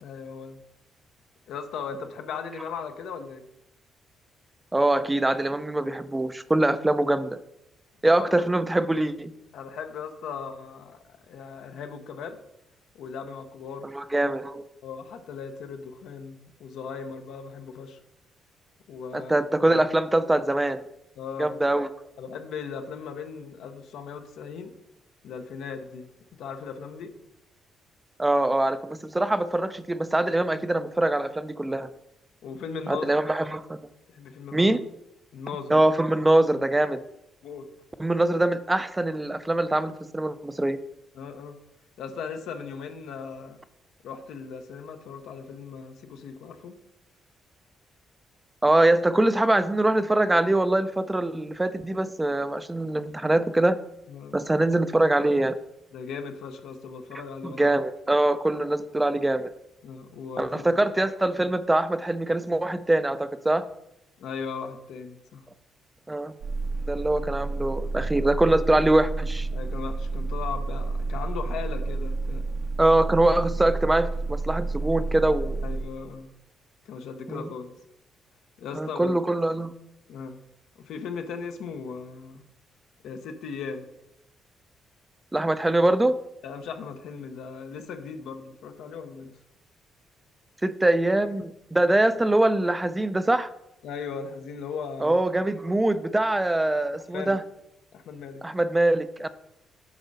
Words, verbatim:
ايوه. يا اسطى انت بتحب عادل امام على كده ولا ايه؟ اه اكيد، عادل امام مين ما بيحبوش؟ كل افلامه جامده. ايه اكتر فيلم بتحبه ليه؟ انا بحب يا اسطى يا ارهاب والكباب، واللعبة مع الكبار، هو جامد. وحتى لا يطير الدخان، وزهايمر بقى بحبه فشخ. و انت انت كل الافلام بتاعته بتاعت زمان آه، جامده قوي. انا بحب الافلام ما بين ألف وتسعمية وتسعين للالفينات دي. انت عارف الافلام دي؟ اه اه عارف، بس بصراحه ما بتفرجش كتير، بس عادل امام اكيد انا بتفرج على الافلام دي كلها. وفيلم عادل الناظر امام بحب اتفرج. بحب فيلم الناظر. مين؟ الناظر اه فيلم الناظر ده جامد. موت. فيلم الناظر ده من احسن الافلام اللي اتعملت في السينما المصريه. اه اه. يا اسطى أنا لسه من يومين آه، رحت السينما اتفرجت على فيلم سيكو سيكو، عارفه؟ اه يا اسطى، كل اصحابي عايزين نروح نتفرج عليه والله الفتره اللي فاتت دي، بس آه، عشان الامتحانات وكده. آه، بس هننزل نتفرج عليه يعني. ده جامد فشخ يا اسطى، بتفرج عليه من زمان. جامد، اه كل الناس بتقول عليه جامد. آه، انا وفي. افتكرت يا اسطى الفيلم بتاع احمد حلمي كان اسمه واحد تاني اعتقد، صح؟ ايوه واحد تاني صح. اه ده اللي هو كان عامله الاخير ده، كل الناس بتقول عليه وحش. يعني كان وحش، كان طلع بقى- كان عنده حالة كده بتاع. اه كان هو اخصائي اجتماعي في مصلحه سجون كده و... ايوه. كان مش قد كده مم. خالص. يا آه، اسطى و- كله كله قال. آه. وفي فيلم تاني اسمه آه، آه، ست ايام. لاحمد حلمي برضو. لا مش احمد حلمي، ده لسه جديد برضه، اتفرجت عليه ولا لسه؟ ست ايام ده ده يا اسطى اللي هو الحزين ده، صح؟ ايوه الحزين اللي هو اه جامد مود بتاع آه، اسمه مالك. ده. احمد مالك. احمد مالك.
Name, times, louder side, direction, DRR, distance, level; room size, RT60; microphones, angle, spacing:
voice 1, 0.0-0.6 1.5-3.4 8.2-8.5 9.5-12.4 12.9-13.9 14.8-18.0 18.9-19.3 21.2-21.6 22.2-24.7 25.2-26.1 26.4-27.1 31.7-31.8 32.4-33.1 34.1-34.8 35.3-35.8 37.4-37.7 41.1-41.6 42.0-43.6 44.0-46.7 54.1-54.4 55.9-57.8 59.8-60.6 64.2-65.4 68.2-68.4 69.5-72.4 75.6-76.3 76.9-77.7 78.6-79.2 80.1-80.4 80.8-82.4 83.0-83.9 86.4-89.3 93.8-95.2 97.0-97.3 97.9-98.4, left 6 dB, 80° left, 6 dB, 0.9 m, -38 dB
voice 2, 4.7-7.3 8.0-9.3 13.9-14.6 19.1-20.8 21.4-21.9 28.2-31.9 32.9-33.6 34.5-34.8 35.7-37.0 38.0-40.8 48.6-53.8 54.3-55.6 57.4-59.5 60.4-63.7 66.1-66.3 66.9-69.5 72.8-75.6 77.3-77.5 78.8-79.7 85.3-86.2 90.6-93.5 95.0-97.4 98.4-99.3, right 1 dB, 15° right, 12 dB, 0.4 m, -23 dB
sound 1, 66.4-75.8, right 3 dB, 70° right, 1.0 m, -30 dB
8.0 x 5.3 x 4.0 m, 0.83 s
cardioid pair, 90°, 0 cm